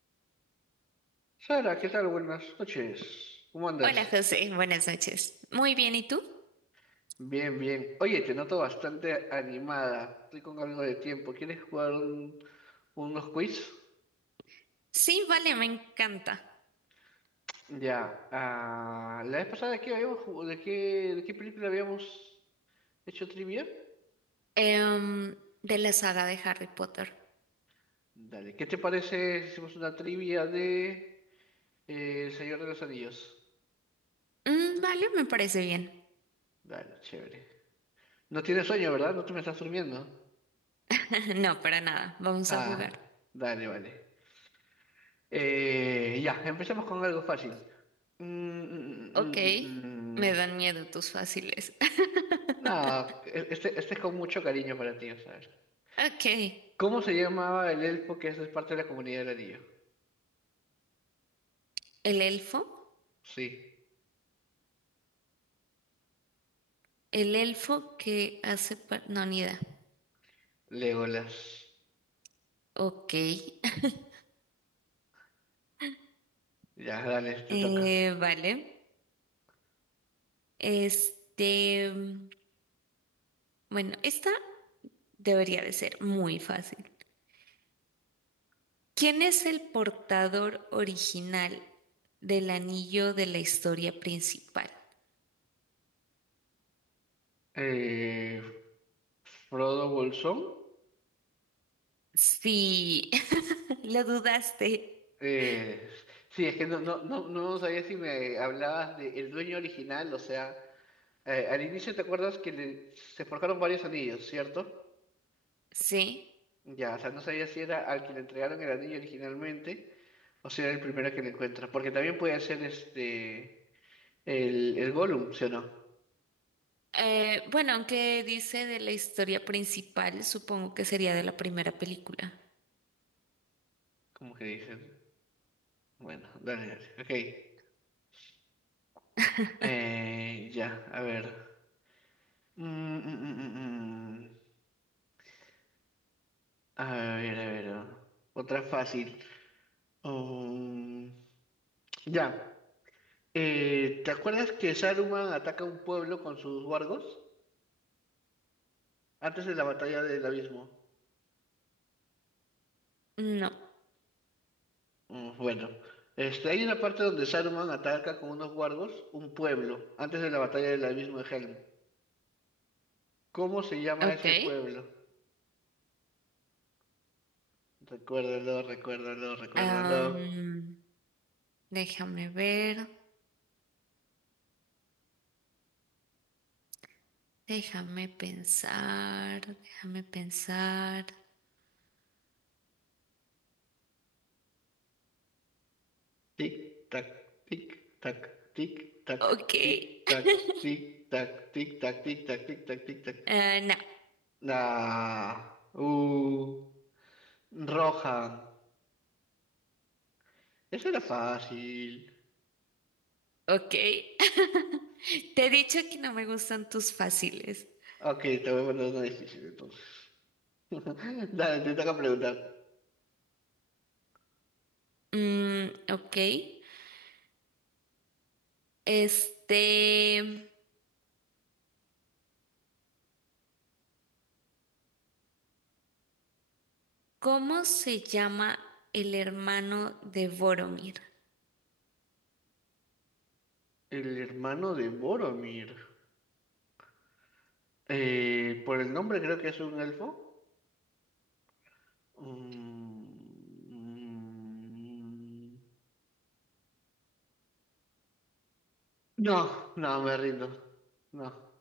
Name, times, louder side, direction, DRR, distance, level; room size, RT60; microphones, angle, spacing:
voice 1, 1.4-4.1 7.2-12.3 12.6-12.7 13.0-13.7 17.7-22.3 23.1-23.7 28.2-31.0 31.9-33.3 36.7-37.4 38.3-40.1 42.5-42.9 43.3-44.0 45.3-47.6 48.2-50.3 52.6-55.5 55.9-56.0 56.8-59.6 63.2-63.5 70.7-71.6 76.8-77.9 97.5-98.5 99.3-100.5 105.2-110.5 111.3-114.7 116.7-119.8 120.4-123.5 124.3-125.7 134.2-134.9 136.0-137.3 138.1-138.3 139.6-141.5 142.6-144.3 146.8-148.0 148.4-149.4 150.0-151.1 152.1-152.3 153.3-157.1 159.2-160.7 165.1-171.6 173.3-174.8 177.9-180.1 196.4-196.6 196.9-197.0 197.5-197.6 198.0-198.2 198.5-198.7 199.1-199.2 199.6-199.7 200.1-200.2 200.6-200.8 201.1-203.1 204.4-205.5 205.7-206.6 207.2-208.4 210.7-212.0 218.0-220.1 220.7-222.4 243.9-245.9 247.9-250.1 252.2-255.6 259.2-260.6 261.1-261.4, equal, 5° left, 5 dB, 2.7 m, -34 dB
voice 2, 3.8-6.2 14.9-16.4 24.6-25.3 25.6-27.1 34.5-35.9 40.9-42.9 49.1-49.7 50.2-52.4 52.8-52.9 56.0-56.5 62.0-62.6 67.1-69.6 72.8-73.9 75.8-76.0 77.5-78.6 80.6-81.1 81.4-82.3 83.7-84.4 85.2-86.7 89.0-91.6 92.2-94.7 102.2-104.8 105.4-105.6 115.8-116.2 126.9-132.3 139.2-139.7 163.2-163.5 174.0-174.5 179.5-180.7 181.7-182.9 187.5-191.0 199.2-199.8 200.1-200.6 203.3-203.8 213.5-218.0 225.1-227.1 228.9-230.5 237.2-238.6 238.9-240.9, right 5 dB, 45° right, 13 dB, 1.1 m, -30 dB
23.5 x 16.0 x 10.0 m, 0.75 s
head